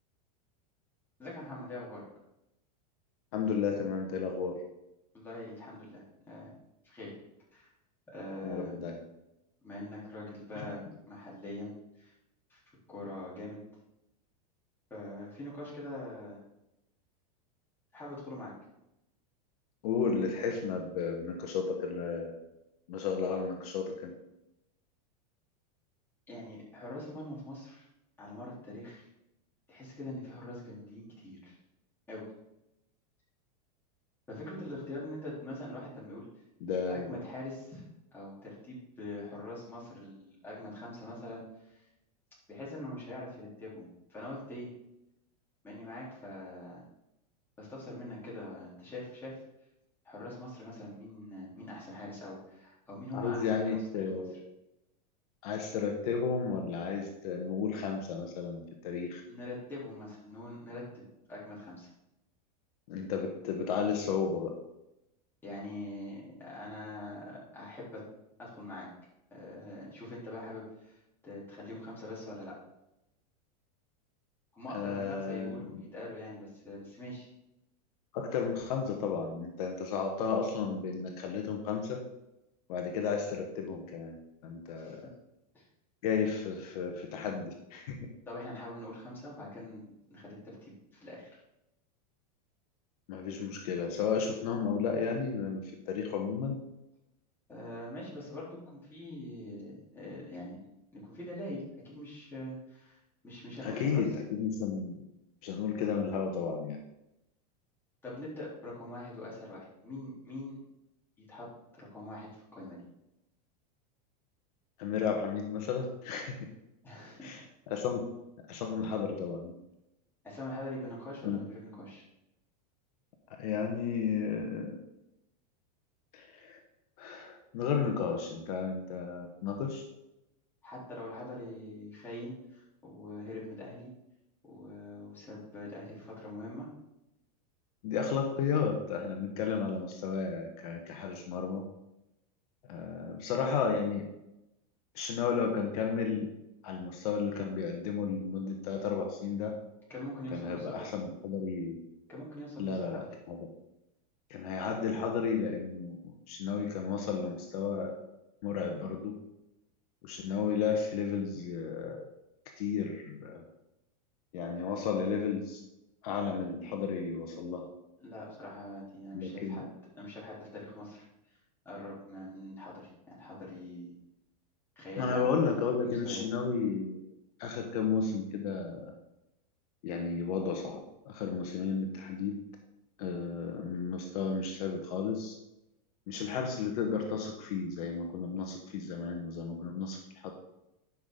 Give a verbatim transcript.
ازيك يا محمد؟ ايه اخبارك؟ الحمد لله تمام. انت ايه الاخبار؟ والله الحمد لله، آه بخير. يا رب آه دايما. بما انك راجل بقى محليا في الكورة جامد، ففي نقاش كده حابب ادخله معاك. قول، اتحفنا ب- بنقاشاتك اللي ما شاء الله على نقاشاتك انت. يعني حراس المرمى في مصر على مر التاريخ، تحس كده ان في حراس جامدين كتير قوي. ففكرة الاختيار ان انت مثلا الواحد لما يقول ده اجمد حارس او ترتيب حراس مصر الاجمد خمسة مثلا، بيحس انه مش هيعرف يرتبهم. فانا قلت ايه، بما اني معاك بستفسر منك كده، انت شايف شايف حراس مصر مثلا مين مين احسن حارس، او او مين هم عايز احسن يعني حراس في تاريخ ت- مصر؟ عايز ترتبهم ولا عايز ت- نقول خمسة مثلا في التاريخ؟ نرتبهم مثلا، نقول نرتب اجمد خمسة. انت بت... بتعلي الصعوبة بقى. يعني انا احب ادخل معاك. أه، شوف انت بقى حابب ت- تخليهم خمسة بس ولا لا؟ هم اكتر من خمسة آه... يقولوا يتقالوا يعني، بس بس ماشي. اكتر من خمسة طبعا. انت انت صعبتها اصلا بانك خليتهم خمسة، وبعد كده عايز ترتبهم كمان. انت جاي في في, في تحدي. طب احنا نحاول نقول خمسة وبعد كده نخلي الترتيب في الاخر. ما فيش مشكلة سواء شفناهم او لا، يعني في التاريخ عموما. أه ماشي، بس برضو يكون في أه يعني يكون في دلائل اكيد، مش مش مش هنقول اكيد وخلاص. اكيد مش هن... مش هنقول كده من الهوا طبعا يعني. طب نبدأ برقم واحد وأسهل واحد، مين مين يتحط رقم واحد في القائمة دي؟ أمير عبد الحميد مثلا. عصام عصام الحضري طبعا. عصام الحضري بنقاش ولا من غير نقاش؟ يعني آه، من غير نقاش. انت انت تناقش. حتى لو الحضري خاين وهرب من الأهلي و- وساب الأهلي في فترة مهمة. دي اخلاقيات، احنا بنتكلم على مستواه ك- كحارس مرمى. آه، بصراحة يعني الشناوي لو كان كمل على المستوى اللي كان بيقدمه لمدة تلات أربع سنين ده كان ممكن كان يوصل نص هيبقى أحسن الحضري. من الحضري. كان ممكن يوصل لا نص لا لا، الحضري. كان هيبقى- كان هيعدي الحضري، لأنه الشناوي كان وصل لمستوى مرعب برضه. والشناوي لعب في ليفلز كتير، يعني وصل لليفلز أعلى من الحضري وصل لها. لا بصراحة دي أنا مش شايف لكن حد، أنا مش شايف حد في تاريخ مصر قرب ما- من الحضري. يعني الحضري ما أنا خيالي بقول لك أهو، لكن بصراحة. الشناوي آخر كام موسم كده يعني وضعه صعب. آخر موسمين بالتحديد آه، مستوى مش ثابت خالص. مش الحارس اللي تقدر تثق فيه زي ما كنا بنثق فيه زمان، وزي ما كنا بنثق في الحضري.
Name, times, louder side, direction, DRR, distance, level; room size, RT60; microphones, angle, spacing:
voice 1, 1.2-2.0 5.1-6.5 6.8-7.2 7.5-7.7 8.1-8.7 9.6-12.1 12.5-12.6 12.9-13.6 14.9-16.4 17.9-18.5 26.3-27.9 28.2-29.1 29.7-31.5 32.1-32.3 34.3-36.3 36.8-37.8 38.1-41.9 42.5-44.7 45.6-46.8 47.6-49.4 50.0-53.6 54.0-54.2 59.3-61.0 61.3-61.9 65.4-68.0 68.4-68.9 69.3-72.5 74.5-77.3 84.8-85.0 85.5-85.7 88.3-91.4 97.5-100.6 100.9-103.0 103.2-104.0 108.0-110.6 111.2-111.5 111.8-112.8 116.8-117.3 120.2-122.1 130.6-133.9 134.5-136.7 149.9-150.9 152.1-153.0 168.0-169.7 169.9-171.1 171.6-173.9 174.8-176.5, left 1 dB, 10° left, -8 dB, 3.7 m, -43 dB
voice 2, 3.3-4.6 8.4-9.0 10.5-10.6 19.8-22.4 22.9-24.1 36.6-37.1 53.1-54.3 55.4-59.2 62.9-64.5 74.7-75.8 78.1-82.0 82.7-84.2 84.4-85.0 86.0-88.1 93.1-96.6 103.6-105.0 105.4-106.8 114.8-116.4 117.2-117.4 117.7-118.1 118.5-119.5 121.2-121.4 123.4-124.8 126.1-126.6 127.0-129.8 137.8-141.6 142.7-144.1 144.9-146.3 146.6-149.6 150.3-151.7 152.6-153.4 154.3-157.9 158.4-159.1 160.0-162.1 162.6-163.4 164.3-165.6 166.0-167.6 169.1-169.6 175.0-177.0 177.4-178.9 179.8-180.8 181.0-182.4 183.0-185.3 186.1-190.3, left 6 dB, 65° left, 3 dB, 1.4 m, -33 dB
11.5 x 6.1 x 3.9 m, 0.89 s
supercardioid pair, 150°, 21 cm